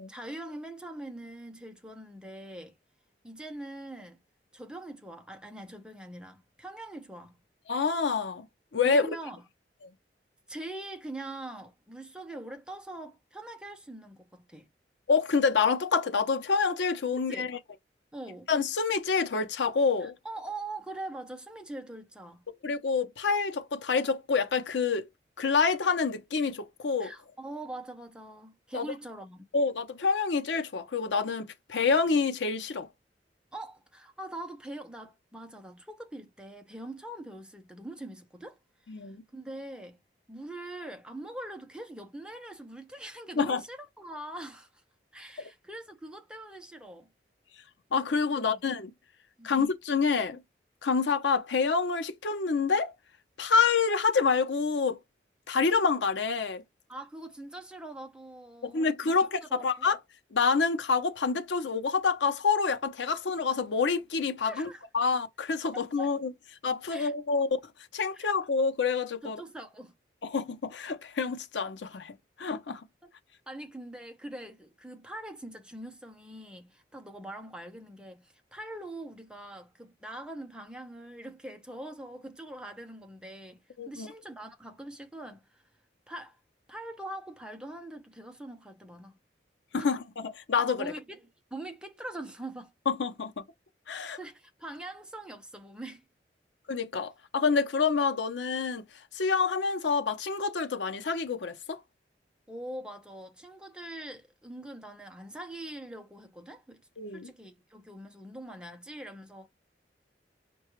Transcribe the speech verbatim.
자유형이 맨 처음에는 제일 좋았는데, 이제는 저병이 좋아. 아, 아니야, 저병이 아니라 평형이 좋아. 아, 왜, 왜? 왜냐면 제일 그냥 물속에 오래 떠서 편하게 할 수 있는 것 같아. 어, 근데 나랑 똑같아. 나도 평양 제일 좋은 게, 그치? 어. 일단 숨이 제일 덜 차고, 어, 어, 어, 그래, 맞아. 숨이 제일 덜 차. 그리고 팔 접고 다리 접고 약간 그 글라이드 하는 느낌이 좋고, 어, 맞아, 맞아. 나도, 개구리처럼. 어, 나도 평형이 제일 좋아. 그리고 나는 배영이 제일 싫어. 어? 아, 나도 배영, 나, 맞아. 나 초급일 때 배영 처음 배웠을 때 너무 재밌었거든? 음. 근데 물을 안 먹으려도 계속 옆내리에서 물 튀기는 게 너무 싫은 거야. 그래서 그것 때문에 싫어. 아, 그리고 응. 나는 응. 강습 중에 강사가 배영을 시켰는데 팔 하지 말고 다리로만 가래. 아, 그거 진짜 싫어, 어, 근데 나도. 그렇게 무섭더라. 가다가 나는 가고 반대쪽에서 오고 하다가 서로 약간 대각선으로 가서 머리끼리 박은 거야. 그래서 너무 아프고 창피하고 그래가지고 교통사고. 배영 진짜 안 좋아해. 아니, 근데, 그래. 그, 그 팔의 진짜 중요성이 딱 너가 말한 거 알겠는 게, 팔로 우리가 그 나아가는 방향을 이렇게 저어서 그쪽으로 가야 되는 건데, 근데 심지어 나는 가끔씩은 팔, 팔도 하고 발도 하는데도 대각선으로 갈 때 많아. 나도 그래. 몸이 삐, 몸이 삐뚤어졌나 봐. 방향성이 없어, 몸에. 그니까. 아, 근데 그러면 너는 수영하면서 막 친구들도 많이 사귀고 그랬어? 오, 맞아. 친구들 은근 나는 안 사귀려고 했거든? 응. 솔직히 여기 오면서 운동만 해야지? 이러면서.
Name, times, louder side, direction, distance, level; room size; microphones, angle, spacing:
voice 1, 0.0-2.8 3.2-4.2 4.5-7.4 8.8-9.4 10.5-14.7 17.3-17.5 18.1-18.5 20.0-22.4 27.0-29.5 33.5-38.6 38.9-40.0 40.3-44.8 45.1-47.1 48.3-48.6 49.4-49.6 56.9-59.9 64.4-64.8 66.0-66.1 66.9-67.1 68.1-68.3 69.2-69.9 73.0-73.1 73.5-85.6 86.1-86.4 86.7-89.2 89.8-90.0 90.8-92.7 94.1-96.0 102.5-106.8 107.1-109.5, right 1 dB, 5° right, 0.6 m, -43 dB
voice 2, 7.7-8.5 8.7-9.1 15.1-17.6 18.5-20.2 22.6-25.1 25.4-27.1 28.7-28.8 29.5-32.9 38.9-39.2 43.4-43.6 47.9-48.9 49.4-50.4 50.8-52.9 53.4-55.0 55.5-56.6 58.6-60.0 60.3-64.7 64.9-66.3 66.6-67.6 67.9-69.4 70.2-72.8 83.8-84.1 89.7-90.9 92.9-93.4 93.9-94.2 96.7-98.9 99.1-101.8 107.0-107.3, left 5 dB, 85° left, 0.6 m, -27 dB
5.6 x 2.2 x 3.0 m
head